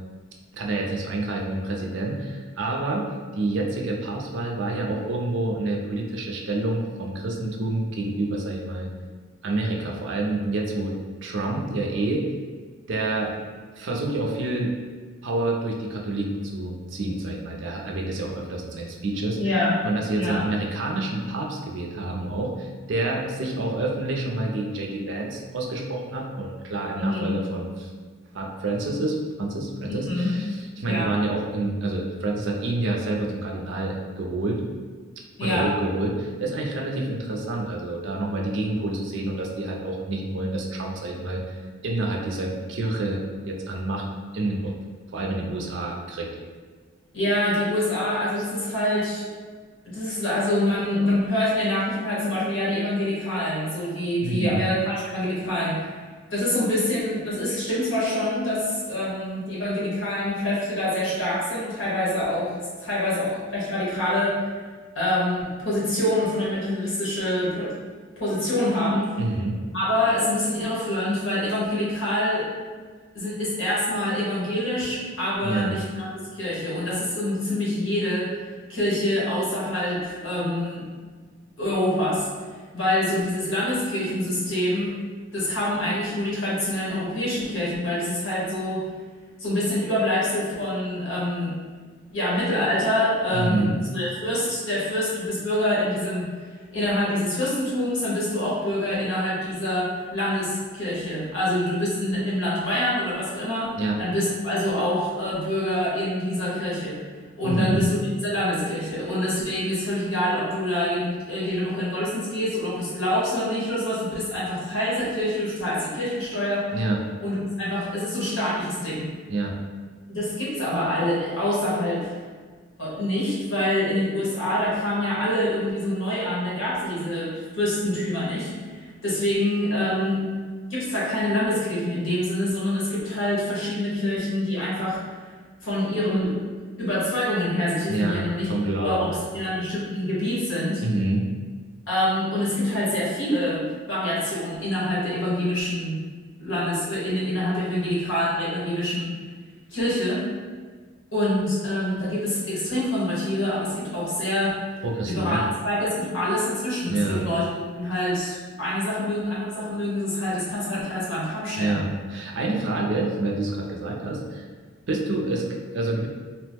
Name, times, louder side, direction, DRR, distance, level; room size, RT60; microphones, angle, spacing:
voice 1, 0.5-3.0 3.3-8.9 9.4-10.9 11.2-12.3 12.9-13.4 13.8-14.8 15.2-19.4 19.8-27.9 28.3-34.6 35.4-41.6 41.8-44.0 44.3-44.7 45.1-46.3 54.2-54.6 69.2-69.6 75.4-75.7 93.3-93.8 103.8-104.0 107.4-107.9 116.7-117.0 119.3-119.5 137.9-139.2 140.8-141.3 154.8-155.4 156.9-157.3 161.6-164.4 164.9-166.1, right 2 dB, 65° right, 0 dB, 0.5 m, -28 dB
voice 2, 19.4-19.8 20.1-20.4 27.0-27.3 29.9-30.3 30.8-31.1 35.4-35.7 47.1-49.3 49.8-55.8 56.3-62.5 62.8-64.3 64.9-67.7 68.2-69.2 69.7-72.5 73.1-76.0 76.3-78.3 78.7-80.8 81.6-82.3 82.7-84.9 85.3-88.8 89.4-91.6 92.1-96.3 96.7-107.0 107.4-116.7 117.2-119.1 120.1-122.2 122.8-130.2 130.7-135.0 135.6-136.4 136.8-138.5 138.8-140.8 141.9-146.0 146.4-149.1 149.7-150.3 151.1-154.6 155.1-157.4 157.7-161.8, left 1 dB, 75° left, -7 dB, 1.2 m, -26 dB
2.9 x 2.1 x 3.3 m, 1.5 s
head